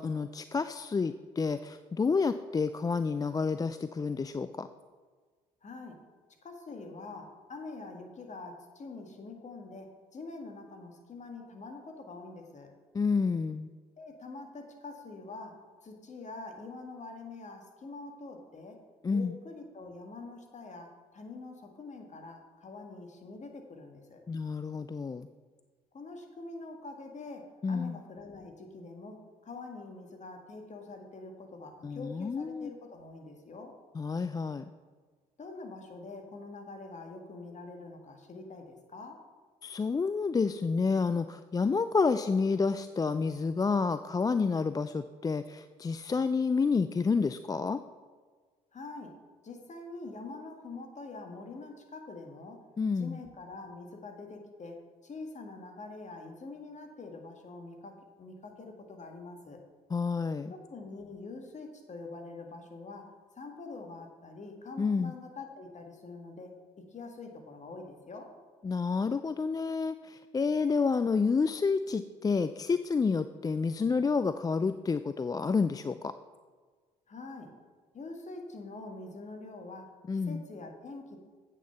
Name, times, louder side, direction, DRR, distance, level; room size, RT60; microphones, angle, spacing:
voice 1, 0.0-4.7 12.9-13.7 19.0-19.3 24.3-25.3 27.6-28.0 31.8-32.7 33.9-34.6 39.6-47.8 52.8-53.2 59.9-60.5 64.8-65.1 68.6-76.1 80.1-80.4, left 4 dB, 20° left, 11 dB, 0.4 m, -29 dB
voice 2, 5.6-6.0 6.4-12.7 14.0-15.5 15.8-18.8 19.1-24.2 25.9-33.7 35.4-39.2 48.7-49.1 49.4-52.6 53.0-59.6 60.5-68.3 77.1-77.5 77.9-81.2, left 3 dB, 40° left, 3 dB, 1.8 m, -45 dB
8.3 x 6.8 x 5.6 m, 1.5 s
hypercardioid pair, 50°, 18 cm